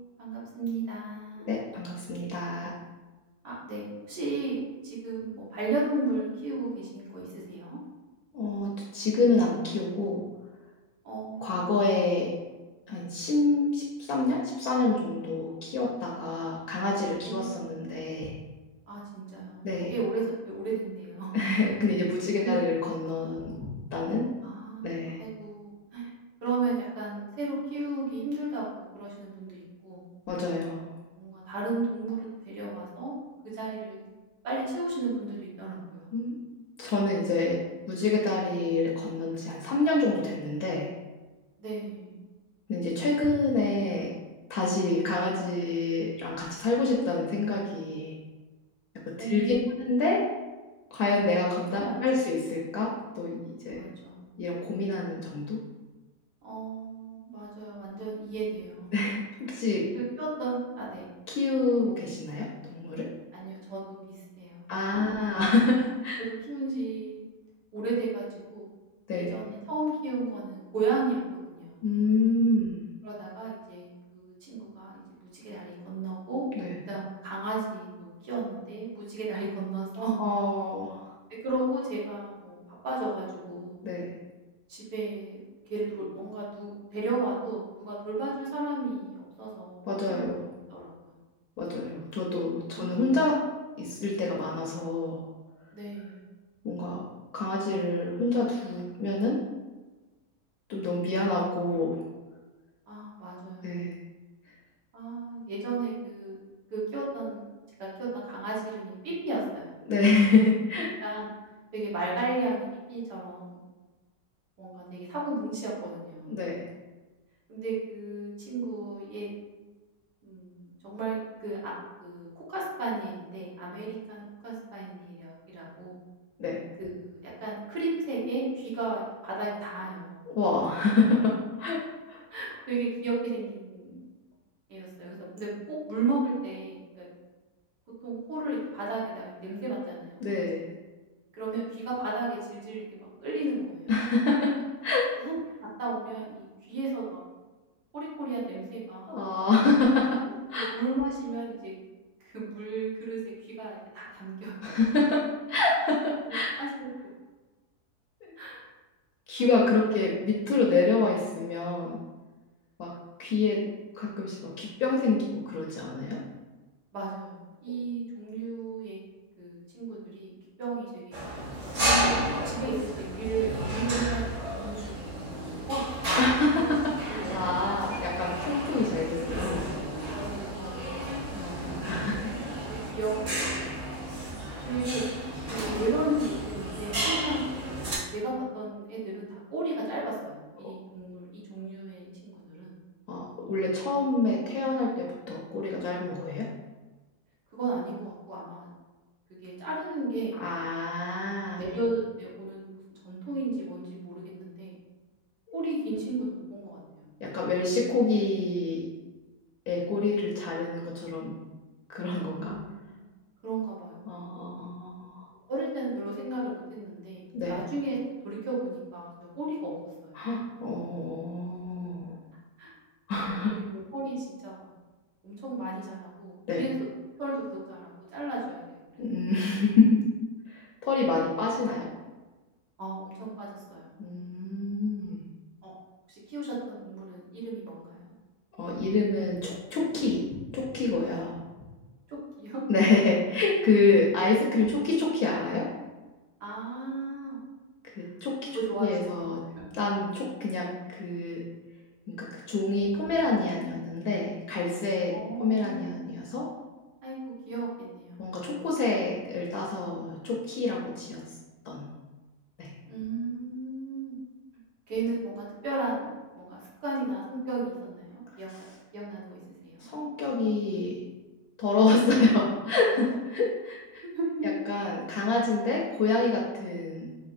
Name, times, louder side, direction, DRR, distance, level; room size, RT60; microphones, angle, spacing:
voice 1, 0.2-1.5 3.4-4.6 4.8-7.8 11.0-11.8 17.2-17.7 18.9-21.3 22.4-22.6 24.4-26.1 26.4-30.1 31.1-33.1 33.5-34.0 34.4-36.1 41.6-42.2 49.2-49.9 51.8-52.0 53.7-54.3 56.4-58.9 59.9-61.1 63.3-64.7 65.0-65.2 66.2-67.2 67.7-68.3 68.5-68.7 69.2-71.9 73.0-76.5 76.8-80.2 81.4-83.8 84.7-85.4 85.7-90.3 90.7-91.2 92.7-93.1 95.7-96.3 102.9-103.9 104.9-106.4 106.7-107.4 107.8-109.8 111.0-111.3 111.7-113.6 114.6-116.4 117.5-119.3 120.2-121.6 122.0-126.0 126.8-130.2 132.3-134.0 134.7-137.1 138.0-140.5 141.4-144.0 145.2-145.4 145.8-147.2 147.9-149.2 149.9-150.0 150.5-151.7 152.2-154.7 156.3-156.9 158.4-158.6 159.4-159.5 159.8-160.0 160.8-160.9 166.9-169.0 169.4-171.3 171.6-172.0 172.3-174.2 174.6-176.2 177.1-177.8 180.2-181.3 181.9-183.8 184.6-185.0 185.5-192.7 197.5-198.7 199.4-200.4 201.5-202.6 203.0-204.7 205.5-207.0 212.3-213.0 213.4-214.2 215.5-218.0 218.2-219.7 220.0-220.1 222.6-222.7 223.6-224.8 225.2-226.7 227.2-229.0 232.8-234.0 235.6-235.7 236.1-238.1 242.1-242.6 246.4-247.4 248.0-248.1 248.5-249.6 255.1-256.1 257.0-258.3 262.9-264.2 264.9-268.7 268.9-269.9 274.1-274.5, right 3 dB, 85° right, -6 dB, 1.7 m, -34 dB
voice 2, 1.4-2.7 8.3-10.2 11.4-12.3 12.9-18.4 19.6-19.9 21.3-24.3 24.8-25.2 30.3-30.9 36.1-36.4 36.8-37.6 37.9-40.9 42.7-44.1 44.5-48.2 49.1-50.2 50.9-53.8 54.4-55.6 58.9-59.9 61.3-63.1 64.7-66.2 69.1-69.3 71.8-72.8 76.6-76.8 79.9-81.1 83.8-84.1 89.9-90.4 91.6-93.4 93.8-95.2 96.6-97.0 97.3-99.4 100.7-102.0 103.6-104.0 109.9-110.9 116.3-116.6 126.4-126.6 130.3-132.2 140.2-140.7 143.9-145.2 149.1-150.2 150.5-150.7 154.6-156.5 158.2-158.3 159.3-162.0 162.8-162.9 163.2-163.7 163.9-166.2 176.2-179.6 179.9-180.1 181.3-182.3 193.1-196.5 200.4-201.6 205.5-205.6 207.2-208.9 209.7-211.4 211.9-212.5 214.1-215.3 217.3-217.6 220.1-222.2 223.1-223.6 226.5-226.6 229.0-230.1 230.5-231.9 234.0-235.3 238.6-240.2 240.5-241.4 242.7-245.7 247.8-248.4 248.8-249.4 249.7-250.7 250.9-251.4 252.1-255.1 255.4-256.4 258.2-261.2 261.6-261.9 262.6-262.7 268.5-268.6 269.8-271.0 271.6-274.0 274.7-277.1, left 3 dB, 75° left, -2 dB, 1.0 m, -27 dB
sound 1, 171.1-188.0, right 1 dB, 50° right, 0.4 m, -32 dB
4.0 x 3.1 x 2.4 m, 1.2 s
omnidirectional pair, 1.7 m